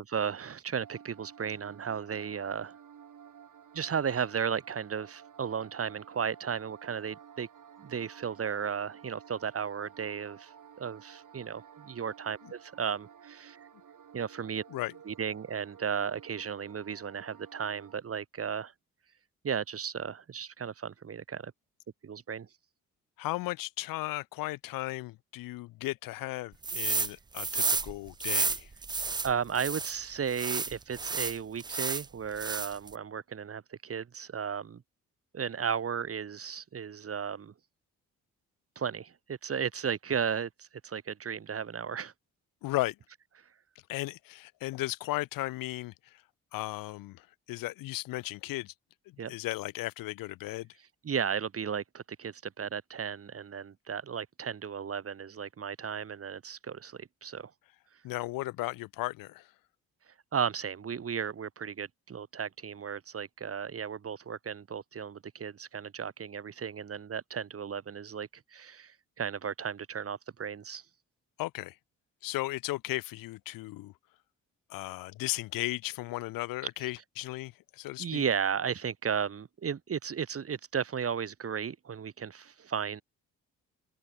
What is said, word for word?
of uh, trying to pick people's brain on how they uh, just how they have their like kind of alone time and quiet time, and what kind of they they they fill their uh, you know fill that hour a day of of you know your time with. Um, you know, for me, it's Right. reading and uh, occasionally movies when I have the time. But like, uh, yeah, it's just uh, it's just kind of fun for me to kind of pick people's brain. How much ti quiet time do you get to have in a typical day? Um, I would say if it's a weekday where, um, where I'm working and have the kids, um, an hour is is um, plenty. It's it's like uh, it's it's like a dream to have an hour. Right. And and does quiet time mean, um, is that you s mentioned kids, Yep. is that, like, after they go to bed? Yeah, it'll be like put the kids to bed at ten, and then that like ten to eleven is like my time, and then it's go to sleep. So, Now what about your partner? um, same. We we are we're a pretty good little tag team where it's like, uh, yeah, we're both working, both dealing with the kids, kind of jockeying everything, and then that ten to eleven is like kind of our time to turn off the brains. Okay. So it's okay for you to, uh, disengage from one another occasionally, so to speak? Yeah, I think um, it, it's it's it's definitely always great when we can find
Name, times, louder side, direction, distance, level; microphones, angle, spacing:
voice 1, 0.0-2.8 3.7-7.5 7.8-10.5 10.8-13.6 14.1-14.6 15.1-18.7 19.4-21.5 22.0-22.5 29.2-34.8 35.3-37.5 38.8-42.1 49.2-49.3 51.0-57.5 60.3-70.8 78.0-83.0, right 7 dB, 40° right, 1.2 m, -35 dB
sound 1, 0.8-18.0, right 8 dB, 60° right, 6.9 m, -53 dB
voice 2, 23.2-28.7 42.6-43.0 43.9-46.2 46.5-48.7 49.1-50.7 58.0-59.5 71.4-71.8 72.2-73.9 74.7-78.2, left 18 dB, 70° left, 0.6 m, -36 dB
sound 2, 26.6-27.1 27.4-29.9 30.3-32.1 32.4-32.9, right 4 dB, 15° right, 0.3 m, -31 dB
hypercardioid pair, 50°, 35 cm